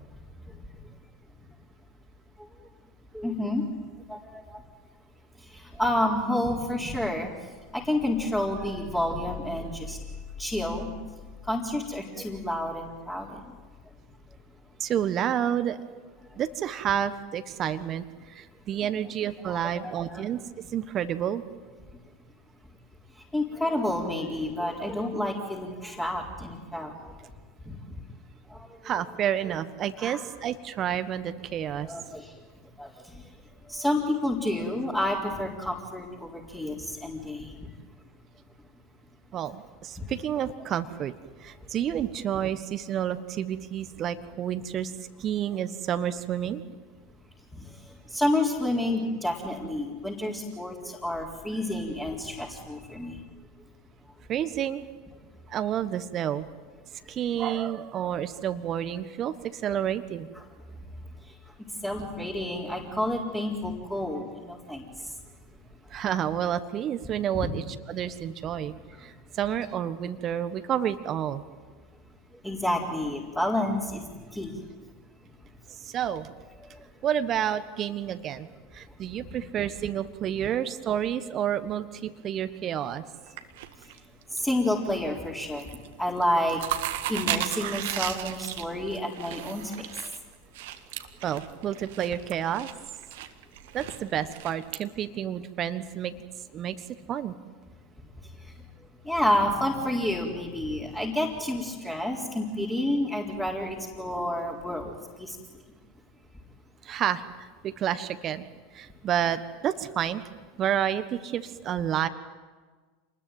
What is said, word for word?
Mm-hmm. Um, well, for sure. I can control the volume and just chill. Concerts are too loud and crowded. Too loud. That's a half the excitement. The energy of a live audience is incredible. Incredible, maybe, but I don't like feeling trapped in a crowd. Ha, fair enough. I guess I thrive on that chaos. Some people do. I prefer comfort over chaos and day. Well, speaking of comfort, do you enjoy seasonal activities like winter skiing and summer swimming? Summer swimming, definitely. Winter sports are freezing and stressful for me. Freezing? I love the snow. Skiing or snowboarding feels exhilarating. Accelerating, I call it painful cold. No thanks. Haha, well, at least we know what each other's enjoy. Summer or winter, we cover it all. Exactly. Balance is the key. So, what about gaming again? Do you prefer single player stories or multiplayer chaos? Single player for sure. I like immersing myself in a story at my own space. Well, multiplayer chaos? That's the best part. Competing with friends makes makes it fun. Yeah, fun for you, maybe. I get too stressed competing. I'd rather explore worlds peacefully. Ha, we clash again. But that's fine. Variety keeps alive.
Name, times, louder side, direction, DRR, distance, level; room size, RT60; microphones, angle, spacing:
voice 1, 3.1-3.6 4.1-4.6 5.5-7.3 7.7-10.0 10.4-10.9 11.5-13.4 18.8-18.9 19.4-20.2 23.3-26.9 28.5-28.7 30.0-30.2 31.8-32.3 32.8-32.9 33.7-37.5 48.1-53.2 61.8-64.8 72.4-74.0 74.3-74.5 84.3-85.7 86.0-86.6 87.1-89.9 99.0-104.9 105.2-105.4, left 1 dB, 5° left, -2 dB, 4.2 m, -29 dB
voice 2, 14.8-15.8 16.4-20.4 20.7-21.4 28.8-31.9 39.3-41.1 41.4-44.9 45.2-46.6 54.3-54.8 55.5-56.5 57.1-60.3 65.9-71.4 75.8-76.3 77.0-78.5 78.7-83.0 91.2-92.7 93.7-96.1 96.5-96.8 97.1-97.3 106.8-108.4 108.7-110.2 110.6-112.1, right 10 dB, 40° right, 11 dB, 1.4 m, -30 dB
sound 1, 83.3-84.4 84.8-85.2 85.5-85.9 86.2-94.8, right 12 dB, 65° right, 1.7 m, -35 dB
27.0 x 20.5 x 9.4 m, 1.4 s
hypercardioid pair, 85°, 0 cm